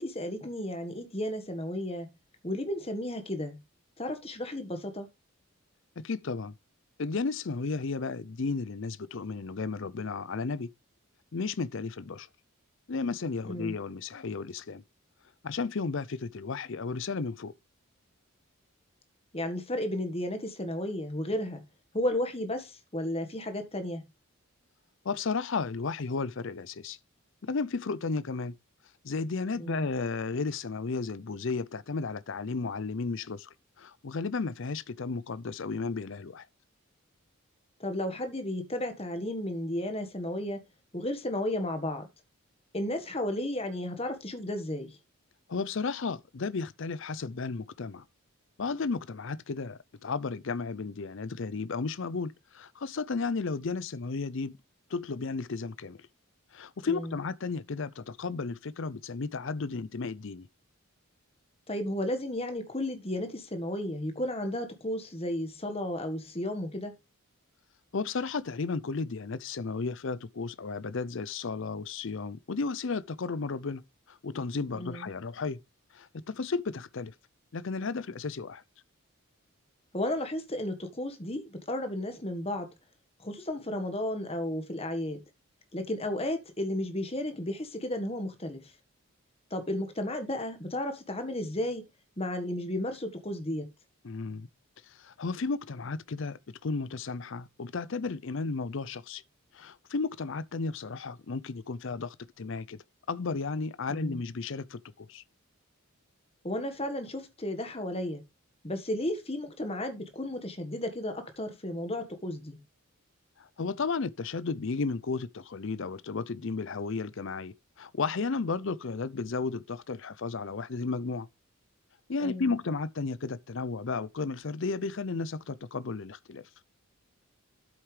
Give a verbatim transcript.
أختي سألتني يعني إيه ديانة سماوية وليه بنسميها كده؟ تعرف تشرح لي ببساطة؟ أكيد طبعًا. الديانة السماوية هي بقى الدين اللي الناس بتؤمن إنه جاي من ربنا على نبي، مش من تأليف البشر، زي مثلًا اليهودية امم والمسيحية والإسلام، عشان فيهم بقى فكرة الوحي أو الرسالة من فوق. يعني الفرق بين الديانات السماوية وغيرها هو الوحي بس ولا في حاجات تانية؟ وبصراحة الوحي هو الفرق الأساسي، لكن في فروق تانية كمان، زي الديانات بقى امم غير السماوية زي البوذية بتعتمد على تعاليم معلمين مش رسل، وغالبًا ما فيهاش كتاب مقدس أو إيمان بإله واحد. طب لو حد بيتبع تعاليم من ديانة سماوية وغير سماوية مع بعض، الناس حواليه يعني هتعرف تشوف ده إزاي؟ هو بصراحة ده بيختلف حسب بقى المجتمع. بعض المجتمعات كده بتعبر الجمع بين ديانات غريب أو مش مقبول، خاصة يعني لو الديانة السماوية دي بتطلب يعني التزام كامل. وفي امم مجتمعات تانية كده بتتقبل الفكرة وبتسميه تعدد الانتماء الديني. طيب هو لازم يعني كل الديانات السماوية يكون عندها طقوس زي الصلاة أو الصيام وكده؟ هو بصراحة تقريبا كل الديانات السماوية فيها طقوس أو عبادات زي الصلاة والصيام، ودي وسيلة للتقرب من ربنا وتنظيم برضه امم الحياة الروحية. التفاصيل بتختلف، لكن الهدف الأساسي واحد. هو أنا لاحظت إن الطقوس دي بتقرب الناس من بعض، خصوصا في رمضان أو في الأعياد، لكن أوقات اللي مش بيشارك بيحس كده إن هو مختلف. طب المجتمعات بقى بتعرف تتعامل إزاي مع اللي مش بيمارسوا الطقوس ديّة؟ مم. هو في مجتمعات كده بتكون متسامحة وبتعتبر الإيمان موضوع شخصي، وفي مجتمعات تانية بصراحة ممكن يكون فيها ضغط اجتماعي كده أكبر يعني على اللي إمم. مش بيشارك في الطقوس. هو أنا فعلًا شُفت ده حواليّا، بس ليه في مجتمعات بتكون متشددة كده أكتر في موضوع الطقوس دي؟ هو طبعا التشدد بيجي من قوة التقاليد أو ارتباط الدين بالهوية الجماعية، وأحيانا برضه القيادات بتزود الضغط للحفاظ على وحدة المجموعة. يعني في إمم. مجتمعات تانية كده التنوع بقى والقيم الفردية بيخلي الناس أكتر تقبل للاختلاف.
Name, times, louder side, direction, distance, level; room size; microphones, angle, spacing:
voice 1, 0.0-2.1 2.4-3.6 4.0-5.1 13.4-13.8 19.3-21.6 21.9-24.0 29.5-29.9 37.8-40.6 40.9-42.1 42.7-45.0 56.9-57.1 61.7-66.9 74.7-75.1 79.9-82.7 83.2-85.2 85.7-88.7 89.5-91.8 92.2-93.7 103.9-104.2 106.4-108.2 108.6-112.6 122.2-122.5, left 1 dB, 25° left, 1.5 m, -33 dB
voice 2, 6.0-6.5 7.0-10.7 11.3-12.3 12.9-14.8 15.4-17.5 25.0-27.0 27.4-28.6 29.0-33.5 33.8-36.4 45.5-48.0 48.6-54.5 54.9-56.0 56.5-60.5 67.9-73.8 74.1-75.6 75.9-77.1 77.5-78.6 94.0-94.5 94.9-99.2 99.5-102.8 103.1-105.2 113.4-121.3 122.1-126.4, left 4 dB, 55° left, 0.5 m, -33 dB
9.0 x 8.1 x 3.3 m
head